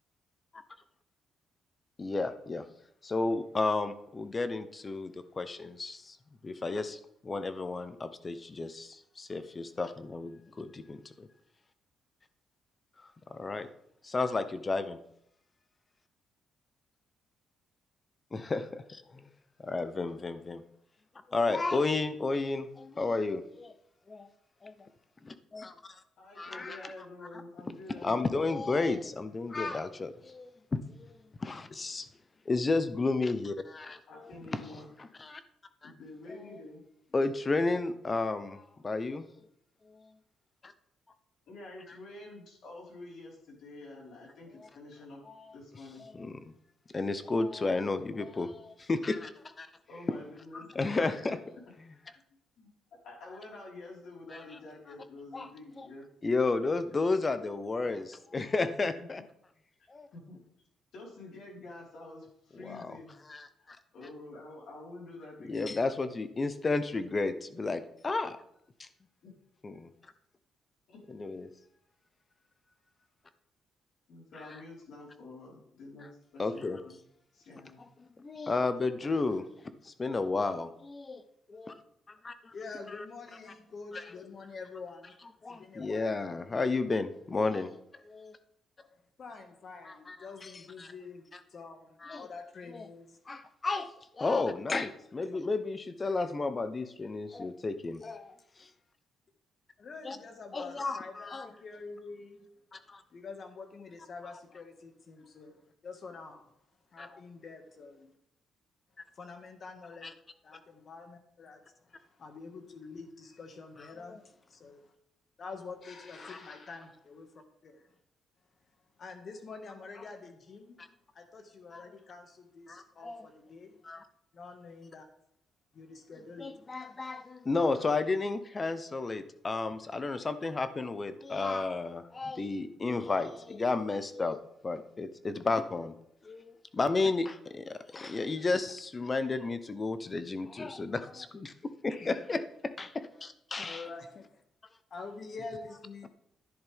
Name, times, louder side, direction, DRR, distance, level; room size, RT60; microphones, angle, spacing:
voice 1, 2.0-2.7 3.0-6.2 6.4-11.3 13.0-13.7 14.0-15.0 18.3-19.3 19.6-20.6 21.3-23.8 24.1-24.3 24.6-24.9 25.2-26.0 26.4-26.9 27.3-27.4 28.0-32.1 32.4-34.6 35.0-35.4 35.8-35.9 36.3-36.6 37.1-39.2 39.8-40.1 40.6-40.7 41.9-42.0 44.6-44.7 45.2-45.5 46.0-46.5 46.9-49.7 50.5-51.4 51.8-51.9 54.3-54.6 55.3-55.5 55.8-55.9 56.2-59.2 59.9-60.1 62.5-63.0 63.3-63.8 65.5-68.4 68.8-68.9 69.6-69.9 71.1-71.5 74.3-74.6 76.4-76.8 77.8-81.2 81.5-81.8 82.1-82.5 82.9-83.0 83.9-84.1 85.4-87.8 88.0-88.4 89.8-90.9 91.3-91.4 92.0-92.3 92.7-92.9 93.3-98.7 100.0-100.2 100.5-101.5 102.7-103.0 107.0-107.2 110.0-110.1 113.8-114.2 116.2-116.4 120.8-120.9 121.7-121.8 122.7-123.3 123.8-124.0 126.4-135.9 136.2-141.5 141.8-143.9, left 3 dB, 30° left, 11 dB, 0.9 m, -33 dB
voice 2, 26.2-28.3 34.1-34.9 35.8-36.8 41.5-45.2 45.5-46.0 49.9-50.7 51.2-51.4 51.9-52.2 52.6-52.7 53.0-56.0 58.8-58.9 60.1-60.4 60.9-63.1 63.6-65.8 69.2-69.3 70.9-71.0 74.1-76.1 76.3-77.0 77.3-77.8, left 2 dB, 70° left, -3 dB, 4.5 m, -48 dB
voice 3, 82.5-86.1 88.8-93.2 95.3-95.4 99.8-102.5 103.1-106.4 106.9-108.1 109.2-110.2 110.4-114.9 115.4-117.9 119.0-123.8 124.3-125.1 125.7-126.8 141.9-142.2 143.6-144.4 144.9-146.1, left 4 dB, 50° left, 5 dB, 1.8 m, -47 dB
11.0 x 10.5 x 3.6 m, 0.74 s
cardioid pair, 90°, 0 cm